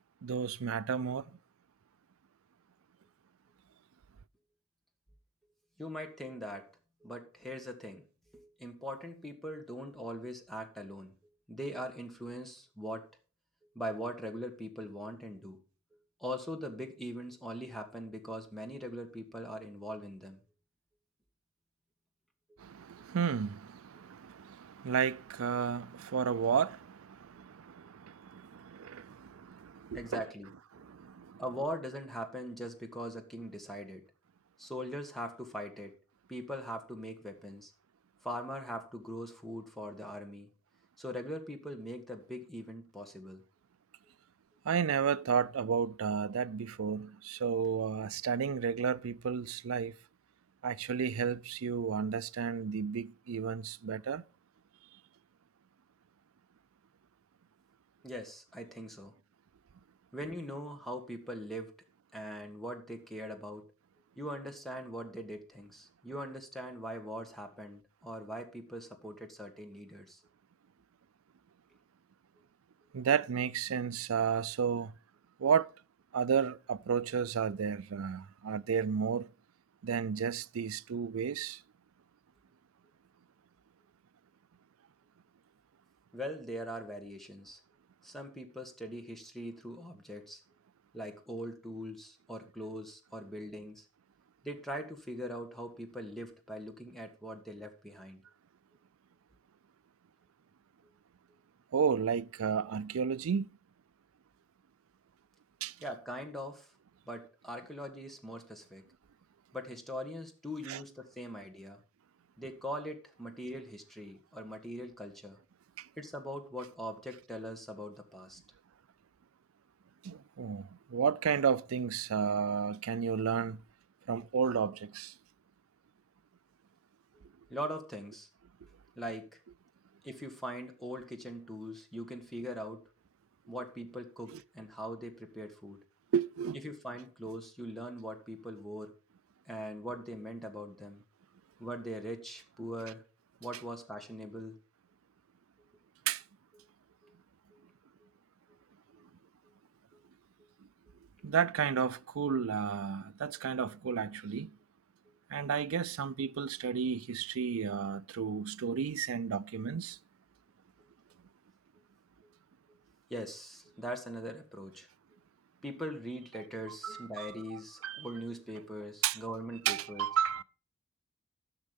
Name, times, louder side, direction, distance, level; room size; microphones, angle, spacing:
voice 1, 0.2-1.4 22.6-30.2 30.7-31.4 44.6-49.9 50.6-54.2 72.9-74.9 75.4-75.7 76.1-79.3 79.8-81.6 101.7-103.5 105.6-105.7 110.7-110.8 115.8-115.9 120.0-123.6 124.1-125.1 136.1-136.6 146.1-146.2 151.2-154.5 155.3-160.0 166.8-168.1 169.0-169.2 169.7-170.4, right 7 dB, 85° right, 0.4 m, -32 dB
voice 2, 5.8-6.7 7.0-8.1 8.3-11.1 11.5-13.1 13.8-15.6 16.2-20.4 29.9-30.5 31.4-34.0 34.6-35.9 36.3-37.7 38.2-40.5 41.0-43.4 58.0-59.1 60.1-61.7 62.1-63.6 64.2-70.2 86.1-87.6 88.0-90.4 90.9-93.9 94.4-98.2 105.8-106.7 107.1-108.8 109.5-111.8 112.4-115.4 116.0-118.4 127.5-128.3 129.0-129.3 130.0-132.8 133.5-135.8 136.6-138.9 139.5-141.0 141.6-143.0 143.4-144.6 147.0-147.1 163.1-164.9 165.6-170.1, equal, ahead, 1.6 m, -41 dB
12.0 x 6.5 x 5.2 m
head